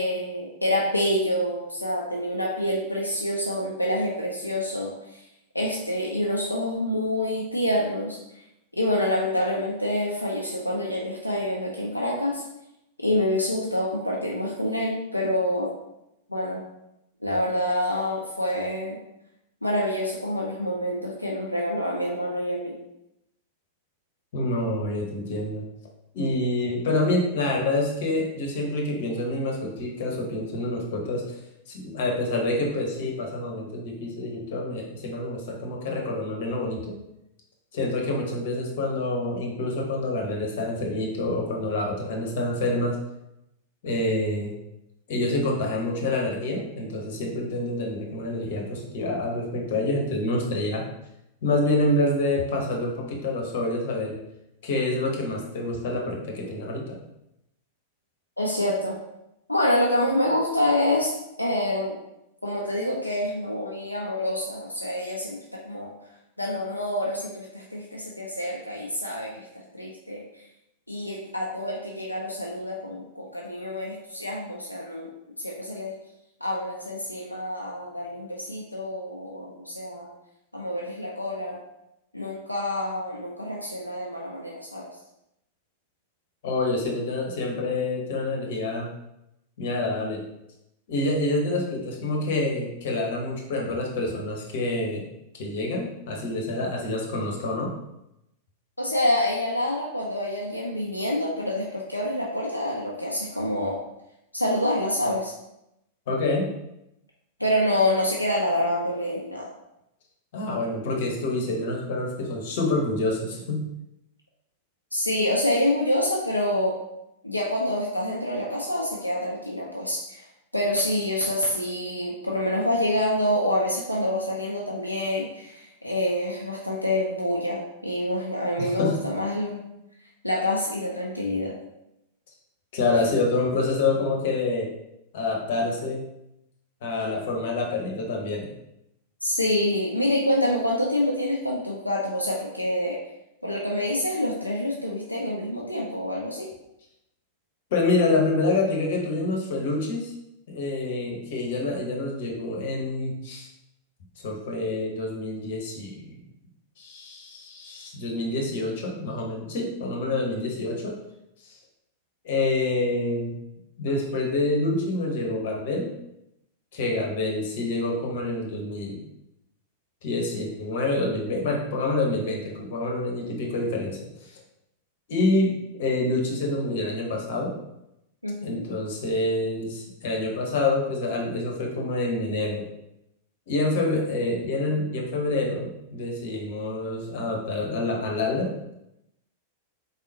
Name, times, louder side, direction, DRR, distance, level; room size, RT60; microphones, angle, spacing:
voice 1, 0.0-5.2 5.5-8.2 8.7-12.4 13.0-15.7 16.3-16.6 17.2-19.0 19.6-22.7 58.4-59.0 59.5-61.1 61.4-62.0 62.4-65.9 66.4-69.4 69.7-70.2 70.9-75.1 75.4-75.9 76.4-80.1 80.5-81.6 82.1-84.9 98.8-103.8 104.3-105.3 107.4-109.5 114.9-116.8 117.2-120.2 120.5-129.6 130.2-131.5 139.2-143.0 143.4-146.5 178.2-178.6, left 1 dB, 90° left, -3 dB, 0.5 m, -27 dB
voice 2, 24.3-25.6 26.1-31.4 31.7-36.9 37.7-43.0 43.8-44.5 45.1-50.9 51.4-54.2 54.6-57.0 86.4-88.9 89.6-90.2 90.9-95.0 95.3-97.7 106.1-106.5 110.3-113.6 128.6-128.9 132.7-134.7 135.1-136.0 136.8-138.5 147.7-150.1 150.5-153.5 154.2-156.1 156.8-161.0 161.4-161.5 162.2-163.4 163.8-165.9 166.7-169.0 170.0-174.4 175.1-177.5 178.4-182.6 183.5-188.6, left 2 dB, 55° left, 0 dB, 1.0 m, -27 dB
4.0 x 3.7 x 2.8 m, 0.85 s
figure-of-eight pair, 95°, 0 cm